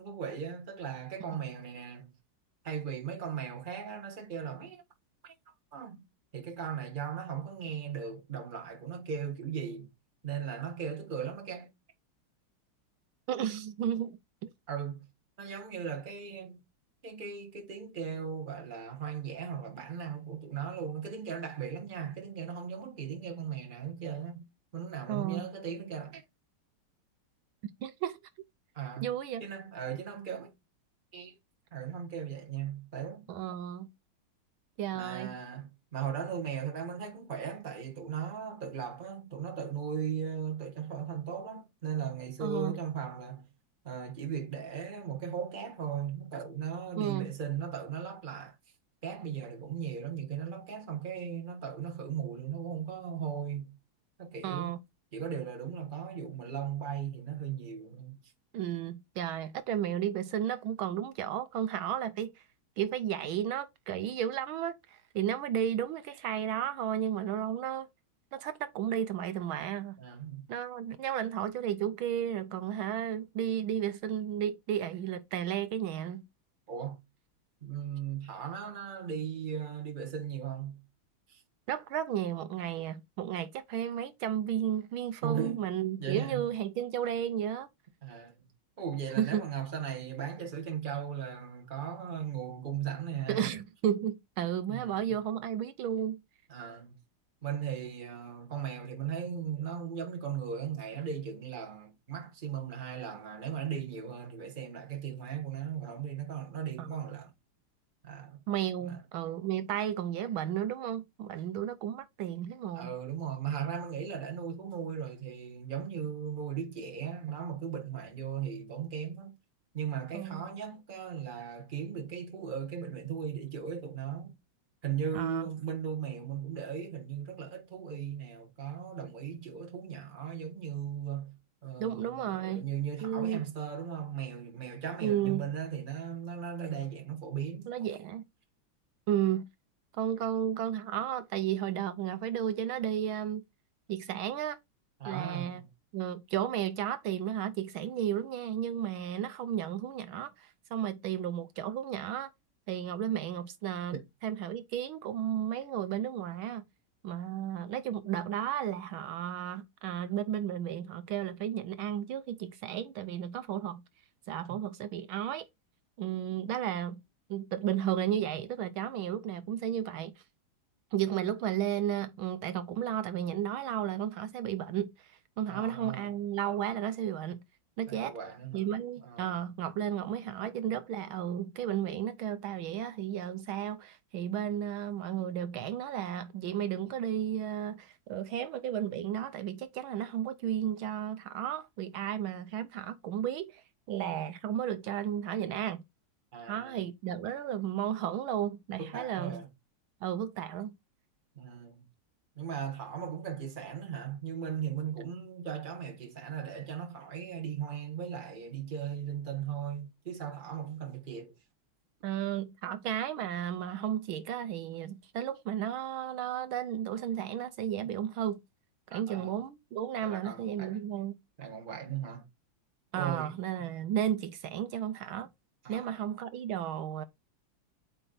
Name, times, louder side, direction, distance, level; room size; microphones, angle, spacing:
voice 1, 0.0-2.1 2.6-4.8 5.2-5.3 5.7-6.0 6.3-9.9 10.2-11.7 14.7-15.1 15.4-16.6 17.0-24.4 24.7-26.2 28.7-29.1 29.4-30.5 31.1-31.3 31.7-33.3 34.9-43.5 43.8-48.6 49.0-53.8 54.2-54.8 55.1-58.2 70.0-70.5 76.7-77.0 77.6-80.8 81.3-81.4 85.2-85.7 86.0-86.5 88.0-88.5 88.8-93.5 94.7-95.1 96.5-97.0 97.4-107.3 108.0-108.4 108.8-109.0 112.7-119.4 119.7-124.4 124.8-137.7 145.0-145.7 153.9-154.0 164.5-164.6 175.5-176.1 177.9-178.7 179.0-179.4 196.3-196.8 198.8-199.5 201.3-201.8 202.4-211.3 218.9-219.3 220.0-220.8 221.4-222.3 222.9-223.3 225.6-225.9, right 8 dB, 25° right, 1.3 m, -37 dB
voice 2, 13.3-14.5 25.1-25.5 27.8-28.2 29.0-29.4 33.3-33.9 34.8-35.3 42.4-42.8 47.0-47.3 54.4-54.8 58.5-62.4 62.8-67.9 68.3-70.0 70.5-76.2 81.7-87.7 89.2-89.5 93.3-96.2 106.8-107.2 108.5-112.9 120.1-120.5 125.1-125.5 131.8-132.6 133.0-133.4 135.0-135.5 137.7-138.2 139.1-139.5 139.9-143.4 143.9-144.6 145.1-145.6 145.9-152.3 152.7-153.9 154.2-156.7 157.0-163.8 164.3-165.5 166.0-167.0 167.3-170.2 170.9-175.1 175.4-177.4 177.8-178.2 178.5-193.6 193.9-195.8 196.5-199.4 200.0-200.7 212.0-218.4 218.9-221.1 222.9-225.3 225.7-227.0, right 10 dB, 75° right, 1.5 m, -33 dB
8.7 x 3.3 x 4.0 m
omnidirectional pair, 2.3 m